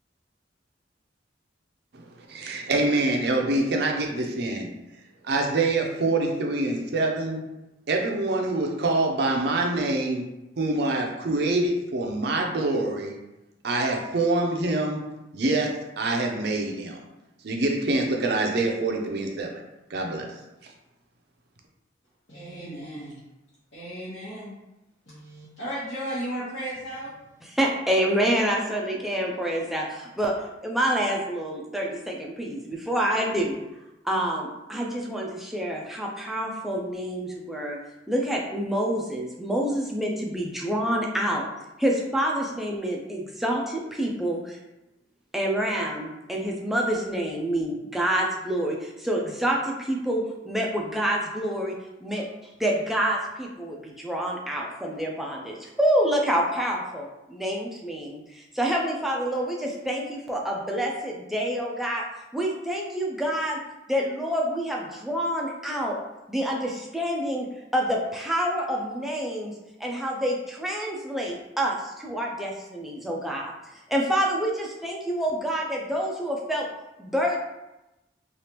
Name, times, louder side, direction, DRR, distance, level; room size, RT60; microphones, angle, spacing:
voice 1, 1.9-4.7 5.2-7.4 7.9-10.2 10.6-13.2 13.6-15.0 15.3-15.7 16.0-17.0 17.4-19.5 19.9-20.2, right 2 dB, 60° right, 1 dB, 0.5 m, -25 dB
voice 2, 22.3-23.2 23.7-24.6 25.1-27.4, right 1 dB, 70° left, -12 dB, 1.1 m, -35 dB
voice 3, 27.6-30.3 30.6-33.6 34.0-37.8 38.1-41.4 41.8-44.6 45.3-51.7 52.0-52.2 52.6-62.0 62.3-63.6 63.9-66.0 66.3-67.5 67.7-69.5 69.8-73.5 73.9-76.7 77.0-77.4, equal, ahead, -2 dB, 0.4 m, -27 dB
3.3 x 2.4 x 2.9 m, 0.96 s
head